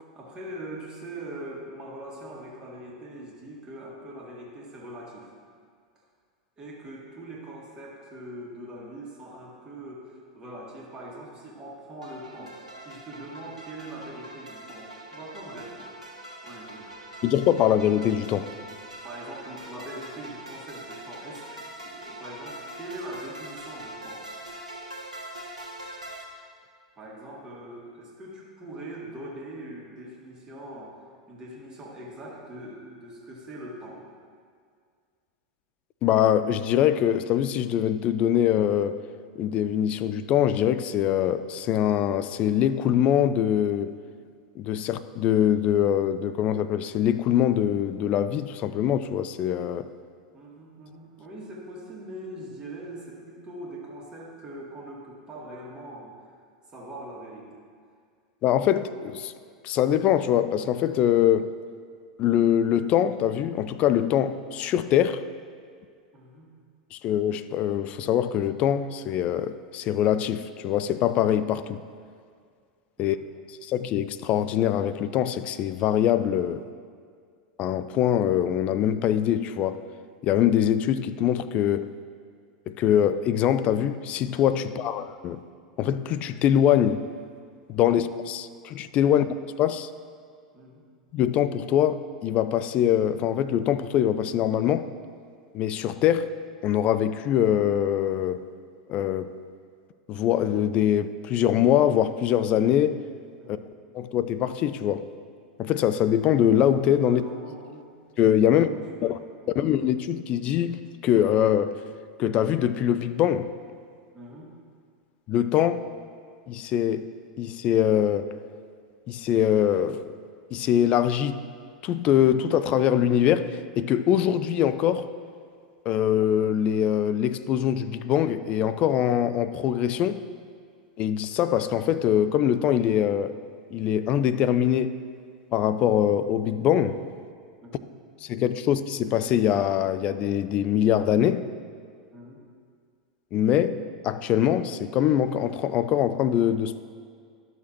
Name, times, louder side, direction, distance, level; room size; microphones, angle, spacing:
voice 1, 0.0-5.3 6.6-16.0 16.4-17.2 19.0-24.3 27.0-34.0 50.3-56.4 56.7-57.6 66.1-66.5 73.0-73.3 87.9-88.1 90.5-90.9 103.4-103.7 107.0-107.9 108.5-109.7 114.1-114.5 137.6-137.9 142.1-142.4, right 1 dB, 20° right, 1.9 m, -42 dB
sound 1, 12.0-26.2, right 1 dB, 85° right, 1.2 m, -42 dB
voice 2, 17.2-18.5 36.0-39.0 39.4-43.9 44.6-49.9 58.4-59.3 59.6-61.5 62.2-65.2 66.9-71.8 73.0-73.2 73.6-76.6 77.6-79.8 80.2-81.9 82.7-85.4 85.8-87.1 87.7-89.9 91.1-94.9 95.5-96.3 96.6-98.4 98.9-99.3 100.1-103.0 103.5-103.6 103.9-105.1 105.6-107.2 108.2-108.7 109.0-109.2 109.5-111.8 112.2-113.5 115.3-115.8 116.5-117.1 117.4-118.3 119.1-120.1 120.5-121.4 121.8-125.1 125.9-130.2 131.0-133.4 133.7-135.0 135.5-137.0 138.2-141.5 143.3-146.8, left 10 dB, 35° left, 0.3 m, -23 dB
12.0 x 6.5 x 2.9 m
figure-of-eight pair, 90°, 4 cm